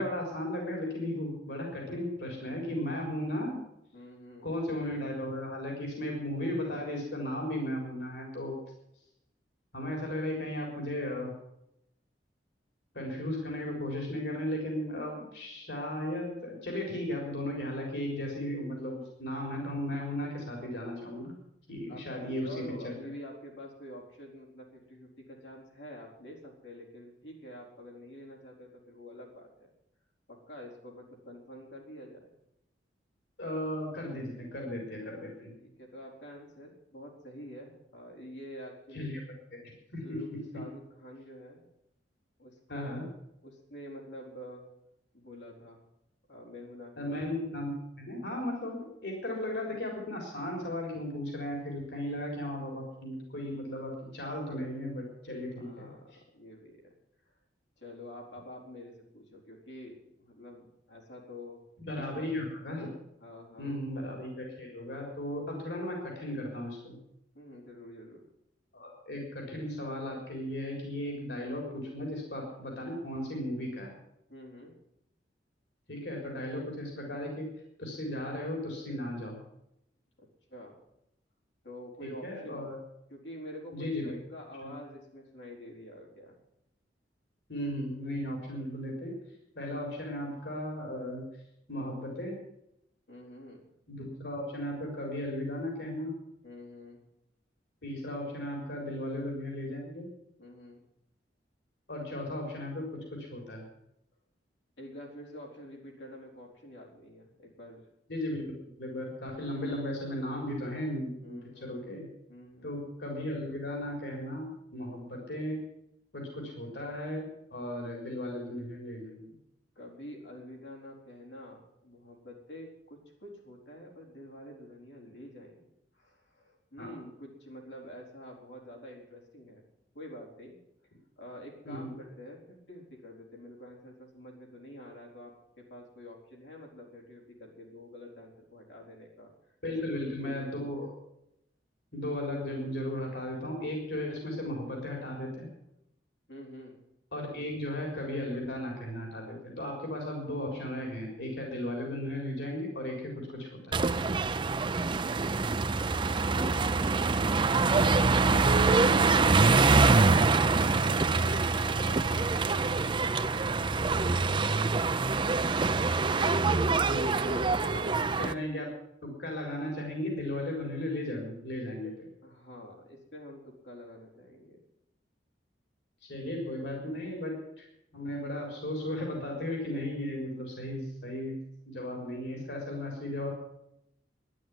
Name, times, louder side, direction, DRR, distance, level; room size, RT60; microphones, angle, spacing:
voice 1, 0.0-3.6 4.4-8.6 9.7-11.3 12.9-21.3 21.7-22.9 33.4-35.5 38.9-39.2 39.5-40.4 42.7-43.0 47.0-55.9 61.9-62.9 63.6-67.0 68.7-74.0 75.9-77.5 77.8-79.4 82.0-82.8 83.7-84.2 84.6-84.7 87.5-89.2 89.6-91.2 91.7-92.4 93.9-96.1 97.8-100.1 101.9-103.6 108.1-112.1 112.6-115.6 116.1-119.4 126.8-126.9 131.7-132.0 139.6-140.9 141.9-145.5 147.1-153.8 166.5-167.3 167.6-167.8 168.2-168.7 169.0-172.1 176.0-177.7 177.9-183.3, left 1 dB, 70° left, 1 dB, 4.0 m, -36 dB
voice 2, 3.9-4.5 21.9-22.1 22.4-29.7 30.3-32.3 35.6-39.1 40.0-41.6 42.4-43.1 43.4-44.7 45.1-45.8 46.3-47.1 55.6-57.0 57.8-62.2 63.2-63.8 67.3-68.2 74.3-74.8 80.2-80.8 81.6-82.7 83.1-86.4 93.1-93.7 96.4-97.0 100.4-100.8 104.8-107.8 111.2-112.0 112.3-112.8 119.8-125.7 125.9-129.6 129.9-130.6 131.2-139.3 139.7-139.8 140.2-140.7 146.3-146.8 156.1-157.5 158.1-160.0 160.9-165.5 166.1-168.3 172.2-174.6, equal, 85° left, -2 dB, 4.4 m, -47 dB
sound 1, 153.7-168.3, right 3 dB, 30° right, 0.5 m, -25 dB
12.5 x 11.0 x 9.7 m, 0.80 s
head